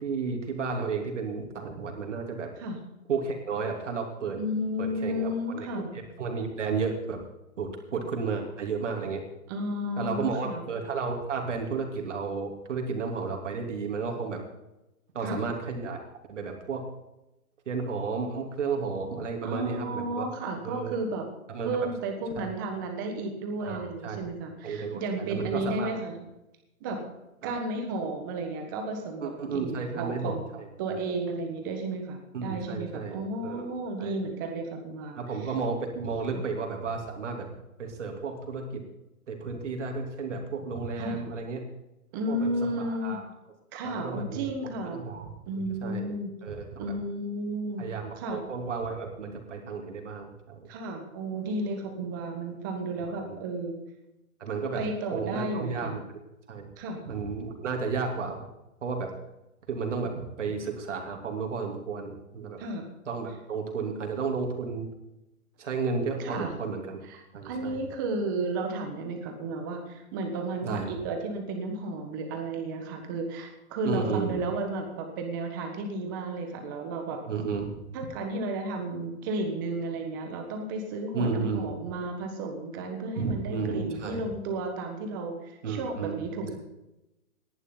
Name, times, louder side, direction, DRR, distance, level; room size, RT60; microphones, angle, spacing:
voice 1, 0.0-2.5 3.1-4.4 4.8-5.7 6.2-7.2 7.6-9.2 10.0-14.4 15.1-16.0 16.3-16.8 17.7-20.3 20.6-21.0 21.5-21.7 22.4-22.5 23.6-24.2 24.6-25.9 27.4-27.5 29.2-31.0 32.3-33.7 34.0-34.1 35.2-37.5 37.8-38.8 39.3-41.6 42.3-42.5 42.7-43.3 43.8-44.5 44.9-45.3 45.8-46.1 46.4-46.7 47.8-50.7 53.1-53.4 54.4-56.0 56.5-56.7 57.0-58.5 58.8-59.1 59.7-62.6 63.1-64.9 65.6-67.0 67.3-67.8 70.6-70.9 73.8-74.3 77.3-77.7 81.1-81.7 83.2-84.2 85.6-86.2, right 5 dB, 55° right, 2 dB, 3.2 m, -32 dB
voice 2, 4.4-5.9 9.5-10.6 15.2-15.4 19.4-21.2 21.6-26.2 26.8-27.1 27.4-30.4 30.8-35.5 36.3-36.4 41.0-41.2 42.1-43.2 43.7-45.1 45.5-46.3 46.7-47.9 48.2-48.4 50.7-53.7 54.7-56.0 56.8-57.0 62.6-62.8 66.2-66.5 67.0-77.2 77.9-86.5, right 2 dB, 15° right, 4 dB, 1.3 m, -33 dB
19.0 x 11.0 x 4.0 m, 0.94 s
hypercardioid pair, 170°, 44 cm